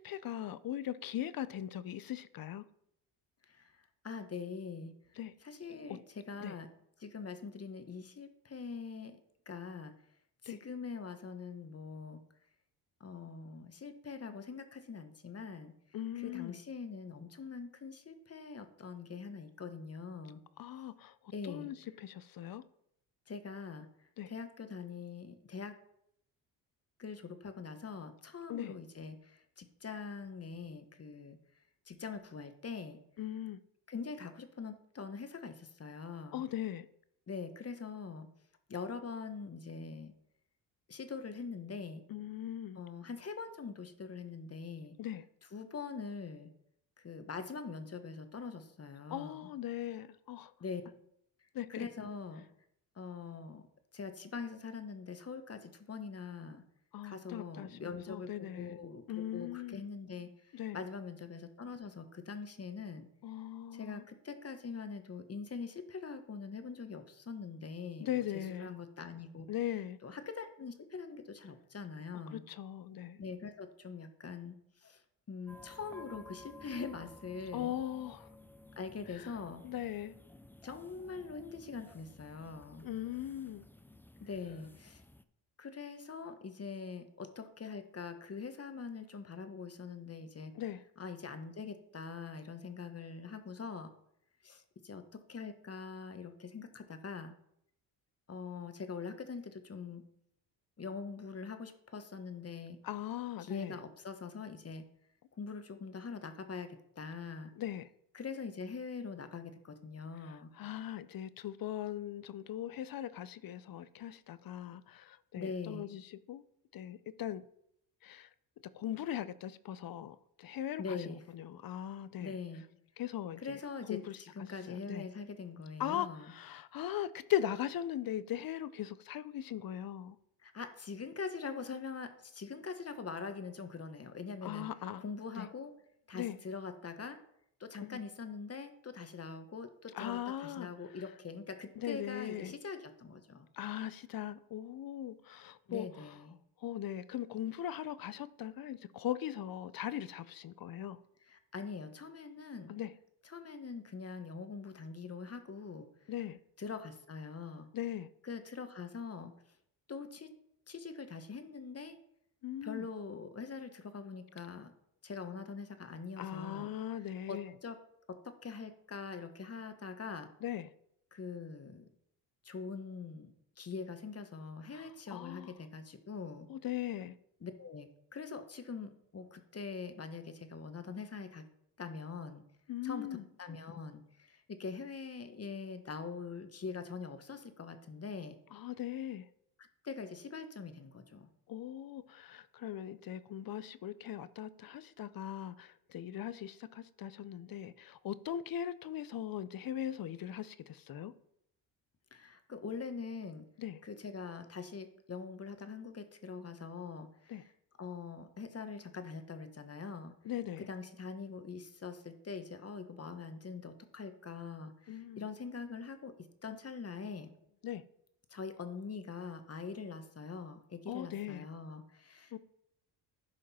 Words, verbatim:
실패가 오히려 기회가 된 적이 있으실까요? 아 네. 네. 어 사실 네. 제가 지금 말씀드리는 이 실패가 네. 지금에 와서는 뭐 어 실패라고 생각하진 않지만 그 음. 당시에는 엄청난 큰 실패였던 게 하나 있거든요. 아 어떤 예. 실패셨어요? 제가 네. 대학교 다니 대학을 졸업하고 나서 처음으로 네. 이제 직장에 그 직장을 구할 때 음. 굉장히 가고 싶었던 회사가 있었어요. 어 네. 네. 그래서 여러 번 이제 시도를 했는데 음. 어 한 세 번 정도 시도를 했는데 네. 두 번을 그 마지막 면접에서 떨어졌어요. 어 네. 어. 네. 네. 그래서 어 제가 지방에서 살았는데 서울까지 두 번이나 아 왔다 갔다 가서 하시면서 면접을 네네. 보고 보고 그렇게 음. 했는데 네. 마지막 면접에서 떨어져서 그 당시에는 제가 아. 그때까지만 해도 인생의 실패라고는 해 본 적이 없었는데 뭐 재수를 한 네네. 것도 아니고 네. 또 학교 다닐 때는 실패라는 게 또 잘 어 없잖아요. 그렇죠. 네. 네. 그래서 좀 약간 음 처음으로 그 실패의 맛을 어. 알게 돼서 네. 정말로 힘든 시간을 보냈어요. 음. 네. 그래서 이제 '어떻게 할까.' 그 회사만을 좀 바라보고 있었는데 이제 네. '아 이제 안 되겠다.' 이런 생각을 하고서 '이제 어떻게 할까.' 이렇게 생각하다가 어 제가 원래 학교 다닐 때도 좀 영어 공부를 하고 싶었었는데 아 기회가 네. 없어서서 이제 '공부를 쪼금 더 하러 나가 봐야겠다.' 네. 그래서 이제 해외로 나가게 됐거든요. 아 이제 두 번 정도 회사를 가시기 위해서 이렇게 하시다가 네 네. 떨어지시고 네 일단 일단 '공부를 해야겠다.' 싶어서 이제 해외로 가신 네. 거군요. 아 네. 네. 그래서 이제 그래서 이제 공부를 지금까지 시작하셨어요. 해외에 네. 살게 된 아. 거예요. 아 그때 나가셨는데 이제 해외로 계속 살고 계신 거예요? 아 지금까지라고 설명하 지 지금까지라고 말하기는 좀 그러네요. 왜냐면은 아 아 네. 공부하고 다시 네. 들어갔다가 또 잠깐 음. 있었는데 또 다시 나오고 또 들어갔다 다시 아. 나오고 이렇게 그러니까 그때가 이제 네네. 시작이었던 거죠. 아 시작. 오. 뭐 네네. 어 네. 그럼 공부를 하러 가셨다가 이제 거기서 자리를 잡으신 거예요? 아니에요. 아 처음에는 네. 처음에는 그냥 영어 공부 단기로 하고 네. 들어갔어요. 네. 그 들어가서 또 취 취직을 다시 했는데 음. 별로 회사를 들어가 보니까 제가 원하던 회사가 아니어서 아 네. '어쩌 어떻게 할까.' 이렇게 하다가 네. 그 좋은 기회가 생겨서 해외 취업을 하게 돼 아. 가지고 어 네. 네 그래서 지금 뭐 그때 만약에 제가 원하던 회사에 갔다면 처음부터 음. 갔다면 이렇게 해외에 나올 기회가 전혀 없었을 것 같은데 아 네. 그때가 이제 시발점이 된 거죠. 어 그러면 이제 공부하시고 이렇게 왔다 갔다 하시다가 이제 일을 하시기 시작하셨다 하셨는데 어떤 기회를 통해서 인제 해외에서 일을 하시게 됐어요? 그 원래는 네. 그 제가 다시 영어 공부를 하다가 한국에 들어가서 네. 어 회사를 잠깐 다녔다고 그랬잖아요. 그 네네. 당시 다니고 있었을 때 이제 '아 이거 마음에 안 드는데 어떡할까.' 음. 이런 생각을 하고 있던 찰나에 네. 저희 언니가 아이를 낳았어요. 아기를 어 네. 낳았어요. 음.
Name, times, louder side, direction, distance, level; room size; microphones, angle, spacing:
voice 1, 0.0-2.6 5.2-5.3 6.4-6.6 10.5-10.6 15.9-16.6 20.6-21.1 21.4-22.6 24.2-24.3 28.5-28.7 33.2-33.6 36.3-36.9 42.1-42.8 45.0-45.2 49.1-50.5 51.5-51.9 56.9-58.8 59.1-59.8 60.5-60.8 63.2-64.0 68.0-68.7 69.5-70.0 72.3-73.2 77.5-78.3 79.1-79.3 79.6-80.2 82.8-83.6 90.5-90.8 102.8-103.8 107.6-107.9 110.2-116.4 116.7-117.4 118.0-118.3 118.7-122.4 123.0-123.6 123.9-124.2 124.7-125.1 125.8-130.2 134.4-135.0 135.4-135.5 136.1-136.4 137.8-138.0 139.9-140.7 141.8-142.6 143.5-145.9 146.6-151.0 152.7-152.9 156.1-156.4 157.7-158.1 162.4-162.9 166.2-167.5 170.4-170.7 174.7-175.5 176.5-177.1 182.7-183.3 188.5-189.3 191.5-201.1 203.6-203.8 207.3-207.4 210.2-210.7 214.9-215.2 217.6-217.8 220.9-221.5 222.3-222.4, left 12 dB, 50° left, 0.7 m, -39 dB
voice 2, 3.5-4.9 5.4-6.7 7.0-9.2 9.5-9.9 10.4-12.2 13.0-15.7 16.1-20.4 21.3-21.7 23.3-23.9 24.3-25.7 27.0-31.4 31.9-33.0 33.9-36.4 37.3-38.3 38.7-40.1 40.9-42.0 42.8-45.0 45.5-46.5 47.0-49.5 50.6-50.8 51.7-52.4 52.9-53.7 53.9-56.6 57.0-63.1 63.7-69.5 70.0-72.4 73.2-75.0 75.3-77.7 78.8-79.6 80.6-82.8 84.2-85.0 85.6-90.5 91.0-93.9 94.4-97.3 98.3-100.0 100.8-102.8 103.4-104.9 105.4-107.5 108.1-110.5 115.4-115.9 120.8-121.3 122.2-122.6 123.4-126.3 130.4-134.7 135.0-135.7 136.1-137.2 137.6-143.5 145.7-146.4 151.3-152.7 153.2-155.9 156.6-157.7 158.2-159.3 159.9-160.4 160.7-162.0 162.6-164.7 165.0-166.7 167.3-167.8 168.1-170.3 171.1-171.8 172.4-176.5 177.4-181.4 181.8-182.4 182.8-183.1 183.4-188.4 189.6-191.3 202.1-203.5 203.8-207.5 207.8-210.1 210.6-216.1 216.4-217.3 218.3-222.4, left 5 dB, 30° left, 1.4 m, -43 dB
sound 1, 75.5-85.2, left 2 dB, 5° left, 0.5 m, -56 dB
11.5 x 5.0 x 4.4 m
supercardioid pair, 70°, 46 cm